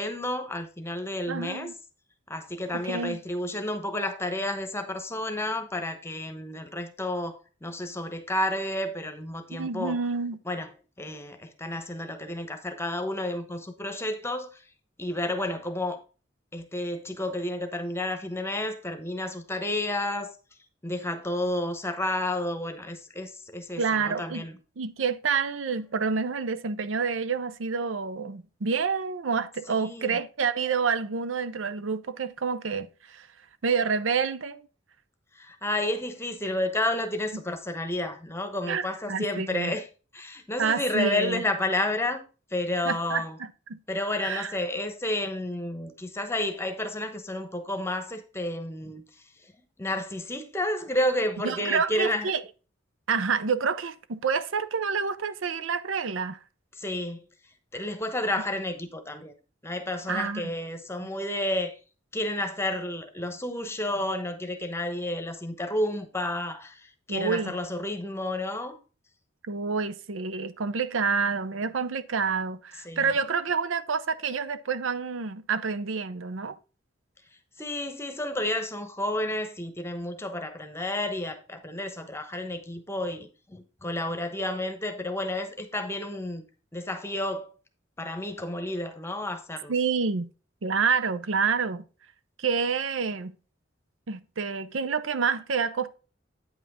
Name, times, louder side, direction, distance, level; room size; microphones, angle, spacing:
voice 1, 0.0-1.7 2.3-10.0 10.4-10.7 11.0-14.6 15.0-16.0 16.5-20.3 20.8-24.6 29.7-30.1 35.4-39.9 40.1-42.2 42.5-43.4 43.9-49.0 49.8-52.3 56.8-57.2 57.7-59.3 59.6-61.8 62.1-68.8 72.8-73.1 77.6-86.4 86.7-87.5 88.0-89.7, left 1 dB, 15° left, 1.0 m, -31 dB
voice 2, 1.3-1.7 2.7-3.2 9.5-10.4 23.8-24.4 24.8-33.3 33.6-34.6 38.7-39.8 40.6-41.4 42.8-43.8 44.2-44.5 51.4-52.4 53.1-56.4 60.1-60.5 61.0-61.1 67.1-67.5 69.5-76.6 89.7-90.3 90.6-91.8 92.4-93.3 94.1-95.9, right 5 dB, 80° right, 0.6 m, -28 dB
8.9 x 5.6 x 3.6 m
head